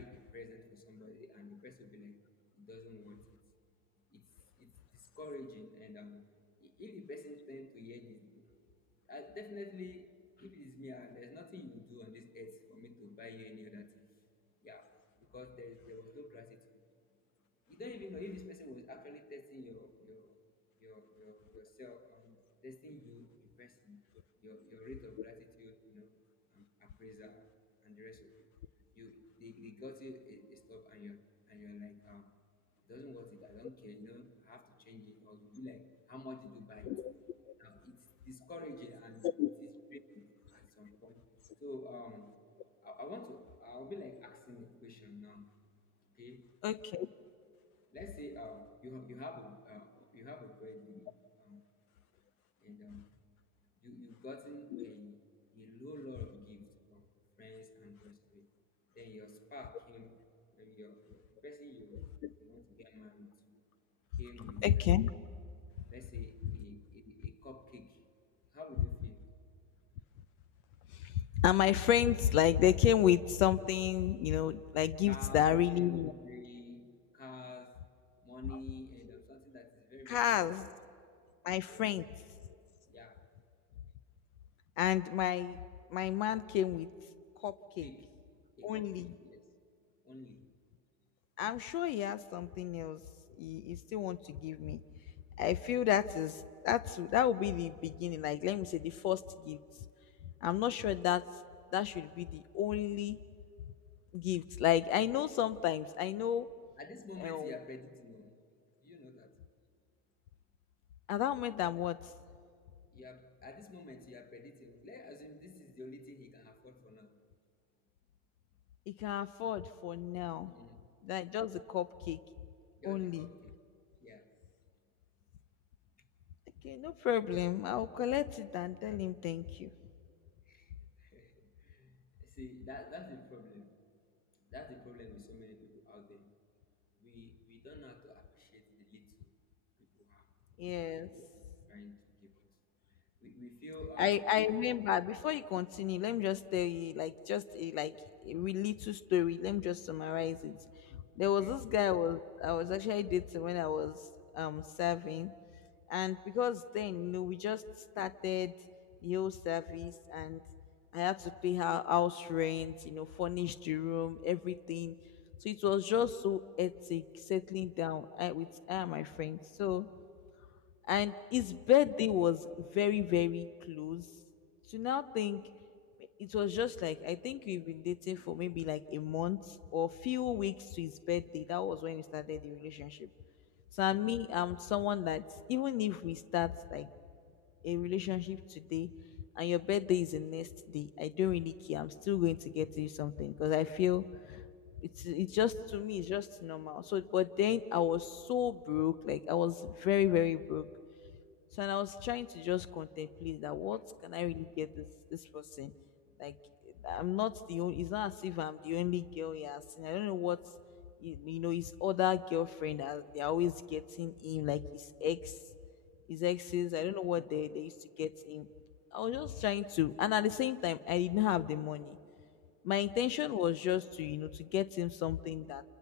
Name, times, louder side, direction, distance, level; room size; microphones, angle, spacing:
voice 1, 0.0-2.2 2.5-3.4 4.1-6.2 6.6-8.5 9.0-14.2 14.6-16.8 17.7-20.4 20.8-24.0 24.4-26.2 26.5-27.5 27.8-28.5 28.9-32.3 32.8-37.0 37.6-39.3 39.9-41.3 41.6-42.5 42.8-45.5 46.0-46.6 47.9-51.6 52.6-53.1 53.8-55.2 55.5-57.1 57.4-58.5 58.9-60.2 60.5-62.0 62.4-63.6 64.2-64.9 65.9-68.0 68.5-69.3 75.0-77.9 78.2-80.4 81.6-81.9 82.9-83.3 87.8-88.1 88.6-89.4 90.0-90.5 106.8-108.4 108.8-109.4 112.9-117.2 120.5-120.9 122.8-123.5 124.0-124.4 126.0-126.1 130.5-133.8 134.4-136.3 137.0-139.3 139.9-140.3 140.8-142.6 142.9-144.3 151.2-151.6 203.7-203.8 206.1-206.2 214.2-214.3 216.1-216.2 217.1-217.2, left 2 dB, 20° left, 1.3 m, -51 dB
voice 2, 46.6-47.1 54.7-54.9 64.6-65.1 70.9-76.1 80.1-80.7 81.4-82.0 84.8-85.6 85.9-86.9 87.4-87.8 88.6-89.1 91.4-93.0 93.4-94.8 95.4-99.6 100.4-101.3 101.7-103.2 104.1-106.5 107.2-107.5 111.1-112.1 118.9-120.5 121.0-122.2 122.8-123.3 126.6-129.7 140.6-141.1 144.0-147.9 148.2-150.6 150.8-154.1 154.3-155.3 155.9-157.6 158.0-158.5 159.0-160.4 160.9-164.9 165.4-169.9 170.9-174.1 174.7-175.4 176.2-183.1 183.7-185.2 185.5-186.9 187.6-188.9 189.4-194.4 195.0-200.7 201.5-204.9 205.1-205.7 206.2-206.3 206.8-210.4 211.0-215.4 216.1-218.5 218.9-222.0 222.6-225.6, left 11 dB, 70° left, 0.8 m, -33 dB
29.5 x 29.0 x 7.1 m
supercardioid pair, 135°, 46 cm